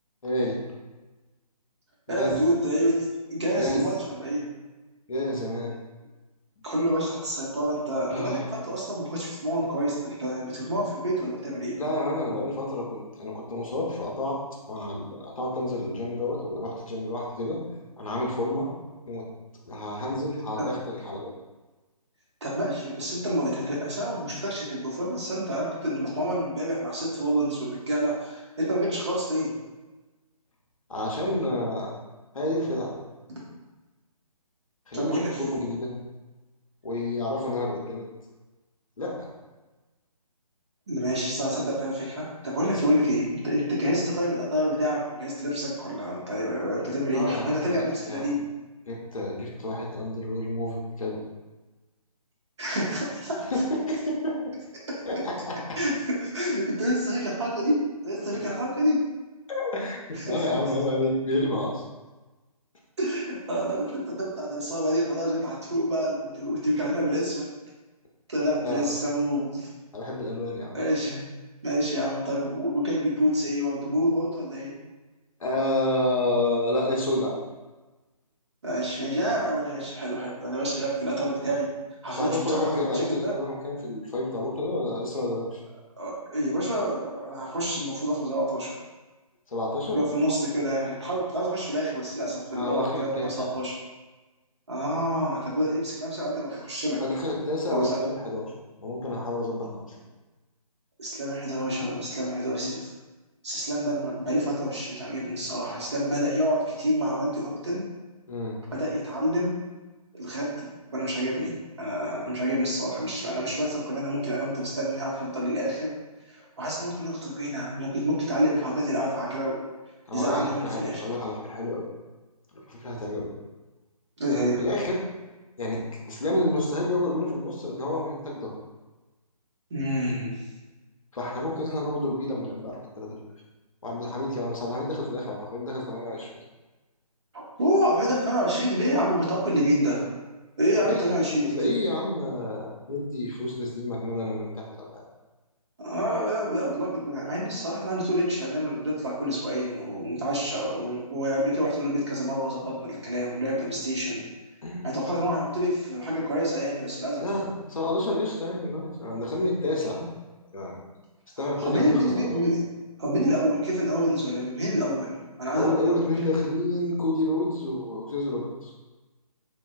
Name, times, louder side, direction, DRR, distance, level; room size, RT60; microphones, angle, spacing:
voice 1, 0.2-0.6 2.1-2.4 3.6-3.8 5.1-5.8 8.1-8.4 11.8-14.4 14.7-17.6 18.0-18.7 19.1-19.2 19.7-21.3 30.9-31.9 32.3-32.9 34.9-35.9 36.8-38.1 39.0-39.3 42.6-42.8 47.1-48.2 48.9-51.2 53.4-54.5 55.1-55.8 59.5-61.8 68.6-68.9 69.9-70.7 75.4-77.4 82.2-85.6 89.5-90.0 92.5-93.5 97.0-98.4 98.8-99.8 108.3-108.6 120.1-121.8 122.5-123.3 124.6-125.0 125.6-125.8 126.1-128.5 131.1-133.1 133.8-136.3 140.8-141.3 141.5-145.0 154.6-155.0 157.2-160.0 160.5-160.8 161.4-162.4 165.5-168.7, left 1 dB, 60° left, -2 dB, 0.7 m, -29 dB
voice 2, 2.1-4.5 6.6-11.8 20.6-20.7 22.4-29.6 33.3-33.4 34.9-35.5 40.9-48.5 52.6-53.4 55.8-59.1 60.1-60.5 63.0-67.5 68.3-69.7 70.7-71.2 71.6-74.7 78.6-81.7 82.0-83.4 86.0-88.8 89.9-93.8 94.7-97.0 97.7-98.0 101.0-102.8 103.4-107.9 108.7-109.6 110.1-115.9 116.6-119.6 120.1-121.0 124.2-124.6 129.7-130.4 137.3-140.0 140.6-141.7 145.8-154.2 154.8-157.2 161.4-162.6 163.0-165.1 165.4-166.0, equal, 45° right, -5 dB, 0.9 m, -27 dB
3.3 x 2.2 x 2.3 m, 1.2 s
figure-of-eight pair, 145°, 20 cm